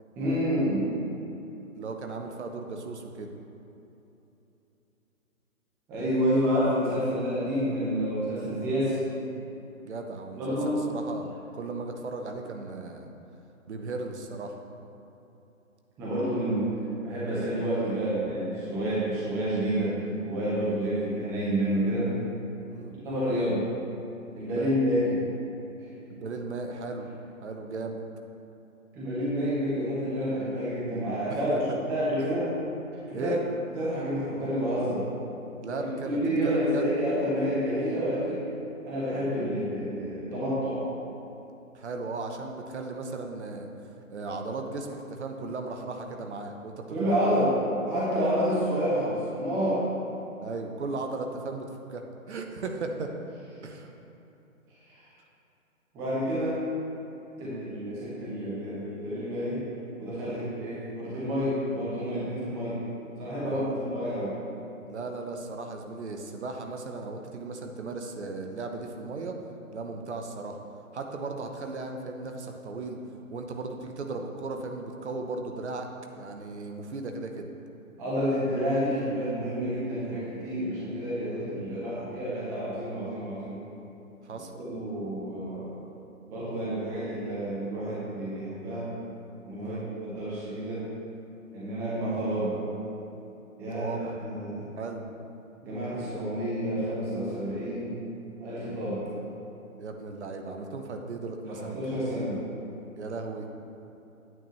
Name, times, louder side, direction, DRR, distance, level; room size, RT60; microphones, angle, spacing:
voice 1, 0.1-0.9 5.9-9.0 10.4-10.8 16.0-16.7 17.0-20.0 20.2-22.2 23.0-23.7 24.3-25.2 25.8-25.9 28.9-31.6 31.9-32.5 33.1-33.3 33.7-35.0 35.7-38.5 38.8-40.8 46.9-47.5 47.8-49.9 54.8-55.0 55.9-56.6 57.4-59.6 60.0-62.8 63.2-64.4 78.0-83.6 84.3-85.8 86.3-88.9 89.4-90.9 91.5-92.6 93.6-94.6 95.6-97.9 98.4-99.1 101.5-102.4, equal, 5° right, -8 dB, 0.7 m, -29 dB
voice 2, 1.7-3.4 9.8-13.1 13.7-14.5 20.6-20.8 22.7-22.9 24.6-24.8 26.1-27.1 27.4-28.0 31.3-31.8 33.1-33.4 35.6-36.9 41.7-43.7 44.1-47.2 50.4-53.1 53.6-53.9 57.4-57.6 60.2-60.4 63.4-63.8 64.8-69.4 69.7-70.6 70.9-73.0 73.3-75.9 76.1-77.5 84.2-84.5 89.6-89.8 93.7-94.1 94.8-95.0 99.8-102.0 102.9-103.5, right 3 dB, 55° right, 4 dB, 0.9 m, -36 dB
9.2 x 8.5 x 3.1 m, 2.9 s
figure-of-eight pair, 140°, 42 cm